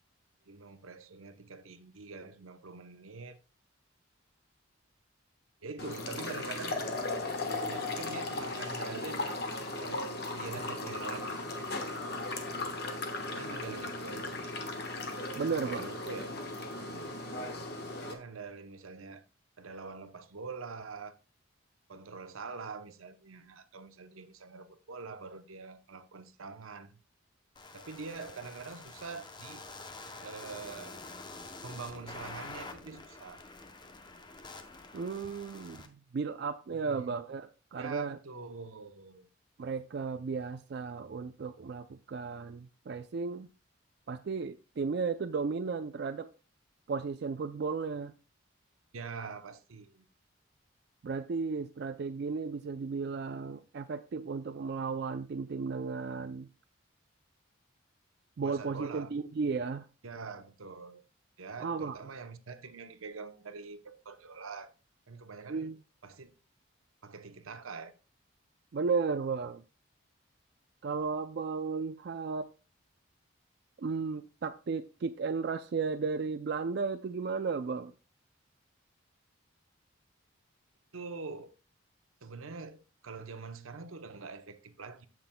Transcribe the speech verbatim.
Timang pressure-nya tinggi kan sembilan puluh menit. Ya itu, tapi kadang-kadang bener Pak. Pas ngandalin misalnya ada lawan lepas bola, kontrol salah misalnya, atau misalnya dia bisa ngerebut bola baru dia melakukan serangan. Tapi dia kadang-kadang susah di uh, membangun serangannya, itu dia susah. Hmm, build up-nya hmm. Bang ya, karena ya, betul. Mereka biasa untuk melakukan pressing, pasti timnya itu dominan terhadap position football-nya. Ya, pasti. Berarti strategi ini bisa dibilang efektif untuk melawan tim-tim dengan ball position tinggi ya. Ya, betul. Ya, ah, terutama yang misalnya tim yang dipegang dari Pep Guardiola, kan kebanyakan hmm. pasti pakai tiki taka ya. Bener Bang. Kalau Abang lihat hmm, taktik kick and rush-nya dari Belanda itu gimana Bang? Itu sebenarnya kalau zaman sekarang itu udah nggak efektif lagi.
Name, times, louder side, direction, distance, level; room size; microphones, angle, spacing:
voice 1, 0.5-3.4 5.6-6.8 7.5-9.4 9.8-11.5 13.3-14.3 15.6-16.4 16.8-17.2 18.1-19.2 19.6-21.2 21.9-27.0 27.7-29.6 30.2-31.0 31.6-33.4 36.7-37.1 37.8-39.3 48.9-50.1 58.4-59.1 60.0-61.0 61.4-64.7 65.1-65.7 66.0-66.3 67.0-67.9 80.9-81.5 82.2-85.1, right 4 dB, 85° right, 0.8 m, -44 dB
sound 1, 5.8-18.1, left 2 dB, 50° left, 1.2 m, -37 dB
voice 2, 15.4-15.9 34.9-35.8 36.1-38.2 39.6-43.5 44.1-46.3 46.9-48.1 51.0-56.5 58.4-59.9 61.6-62.0 65.5-65.8 68.7-69.6 70.8-72.5 73.8-77.9, right 5 dB, 55° right, 0.3 m, -34 dB
sound 2, 27.6-35.9, left 3 dB, 20° left, 0.7 m, -47 dB
14.5 x 6.0 x 2.2 m
head